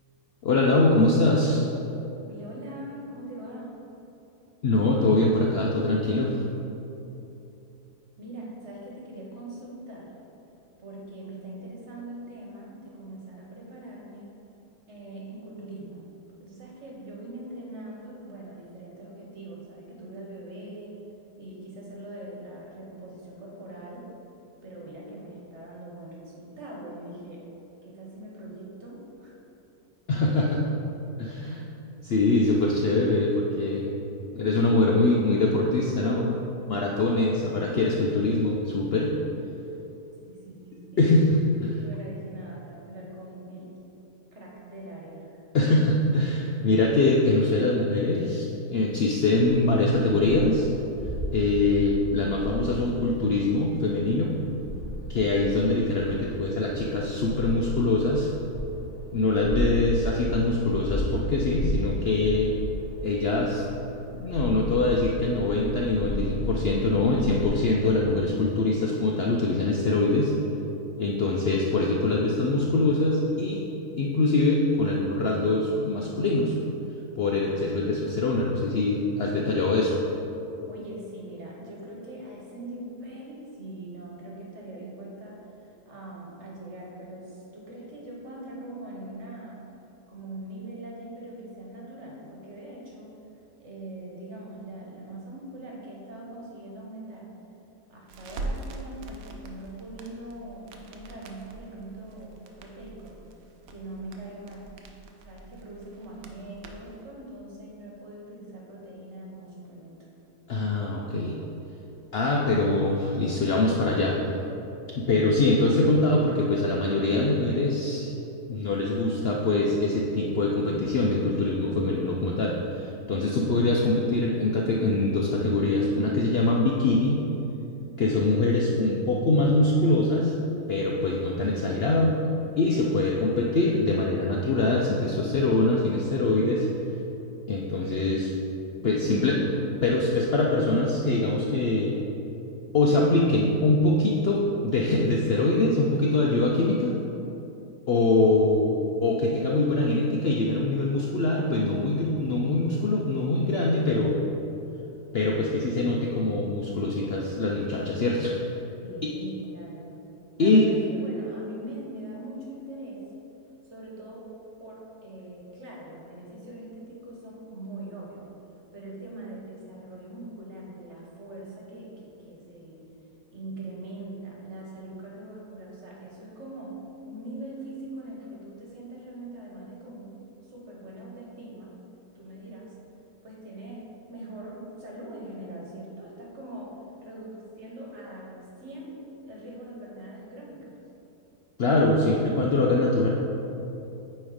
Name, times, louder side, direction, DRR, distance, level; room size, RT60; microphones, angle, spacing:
voice 1, 0.4-1.6 4.6-6.4 30.1-30.6 31.2-31.7 32.0-33.9 34.4-36.4 36.7-39.1 41.0-41.8 45.5-50.7 51.3-54.3 55.1-58.3 59.1-62.6 63.0-63.6 64.1-70.3 71.0-73.6 74.0-76.6 77.2-80.0 110.5-111.4 112.1-114.2 114.9-118.1 118.5-127.2 128.0-130.3 130.7-132.2 132.6-136.7 137.5-138.3 138.8-139.4 139.8-141.9 142.7-147.0 147.9-154.2 155.1-158.4 159.0-159.1 160.4-160.7 191.6-193.1, left 2 dB, 75° left, -2 dB, 0.5 m, -23 dB
voice 2, 2.3-3.7 8.2-10.1 10.8-14.3 14.9-16.0 16.4-20.9 21.4-24.0 24.6-27.4 27.8-29.3 40.2-41.2 41.8-43.7 44.3-45.4 80.7-85.4 85.8-89.6 90.1-93.1 93.6-97.3 97.9-103.2 103.7-104.7 105.2-110.0 139.0-139.5 158.8-160.0 160.4-163.0 163.7-164.3 164.6-168.3 168.7-172.8 173.3-176.7 177.0-181.7 182.1-182.7 183.2-186.7 187.0-190.8, right 1 dB, 50° right, -3 dB, 1.4 m, -42 dB
sound 1, 49.5-67.5, equal, 15° left, 1.3 m, -34 dB
Crackle, 98.1-107.0, right 2 dB, 70° right, 1.1 m, -42 dB
8.9 x 3.2 x 4.9 m, 2.9 s
omnidirectional pair, 1.7 m